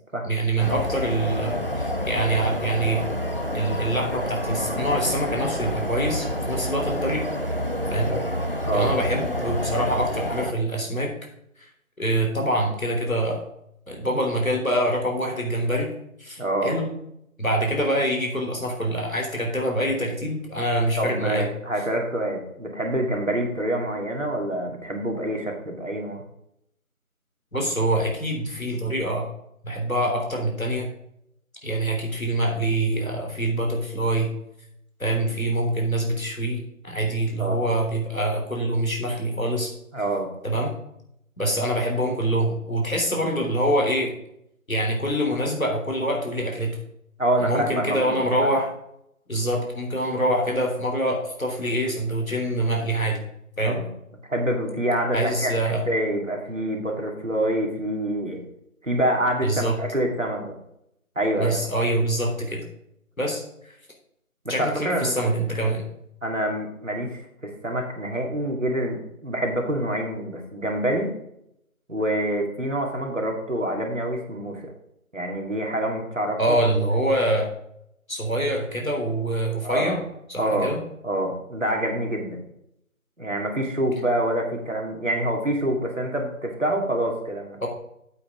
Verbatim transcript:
يعني من اكتر يعني يعني اللحمه بتاعت نوع السمك نفسه يبقى كويس في نفس الوقت الطريق، فاهم؟ انا اه. بحب بصراحه اكتر حاجه في الاسماك. إيه، طبعا كده كده بابا المجال بقى رقم واحد الجمبري. اه. حلو. بعد كده بقى يجي كل الاصناف كلها، عايز ترتبها باي ترتيب انا مش طب فارق ما معايا. هسألك سؤال، بتحب الجمبري بطريقة معينة ولا بتحبه بأي شكل بأي نوع؟ بص هو اكيد في طريقه بحبها اكتر من التانية، يعني اكيد في المقلي، آه، في الباتر فلاي، فاهم؟ في ممكن ناس بتشويه عادي اللي اه. هو بيبقى كله مش مخلي خالص. اه. تمام. بس انا بحبهم كلهم، وتحس برضو اللي هو ايه، يعني كل مناسبة او كل وقت وليه اكلته. اه انا فممكن فاهمك كده وانا قصدك فاهم. مروح، بالظبط ممكن وانا مروح كده في مرة اخطف لي ايه سندوتشين مقلي عادي، فاهم؟ اه بتحب في قعدة تانية عايز تحب آه، يبقى في باتر فلاي، في في بقى قعدة سمك بالظبط. أكلة سمك بقى. أيوه أيوه. بس ايوه بالظبط كده. بس بس على شكلك ليك في فكرة السمك انت كمان. أنا ماليش في السمك نهائي، غير بحب آكل نوعين بس، جمبري وفي نوع سمك جربته وعجبني أوي اسمه موسى، يعني دي حاجة ما كنتش أعرفها. اه اللي هو صغير كده ورفيع، اه. صح كده؟ اه. اه ده عجبني جدا، يعني مفيش شوك بقى ولا في الكلام، يعني هو في شوك بس انت بتفتحه خلاص كده.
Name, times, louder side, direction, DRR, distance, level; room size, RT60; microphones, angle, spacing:
voice 1, 0.2-3.1 3.5-7.2 7.9-8.1 8.7-11.1 11.6-11.7 12.0-13.4 13.9-15.9 16.2-16.9 17.4-21.5 27.5-29.3 29.6-30.9 31.6-34.3 35.0-39.7 40.4-40.7 41.4-44.1 44.7-46.8 47.4-48.7 49.3-53.2 53.6-53.8 55.1-55.8 59.4-59.8 61.4-62.6 63.2-63.4 64.5-65.8 76.4-77.5 78.1-80.0 80.3-80.8 87.6-87.7, right 1 dB, 70° left, 1 dB, 3.6 m, -25 dB
sound 1, 0.6-10.5, equal, 40° right, 0.8 m, -28 dB
voice 2, 16.4-16.8 21.0-26.2 37.4-37.6 39.9-40.3 47.2-48.5 53.6-53.9 54.3-58.4 58.8-60.5 61.2-61.6 64.4-65.2 66.2-71.1 71.9-74.6 75.1-76.6 79.6-80.0 80.4-80.7 81.0-82.4 83.2-87.7, right 1 dB, 60° right, 1 dB, 2.4 m, -26 dB
9.6 x 8.2 x 3.8 m, 0.77 s
figure-of-eight pair, 175°, 43 cm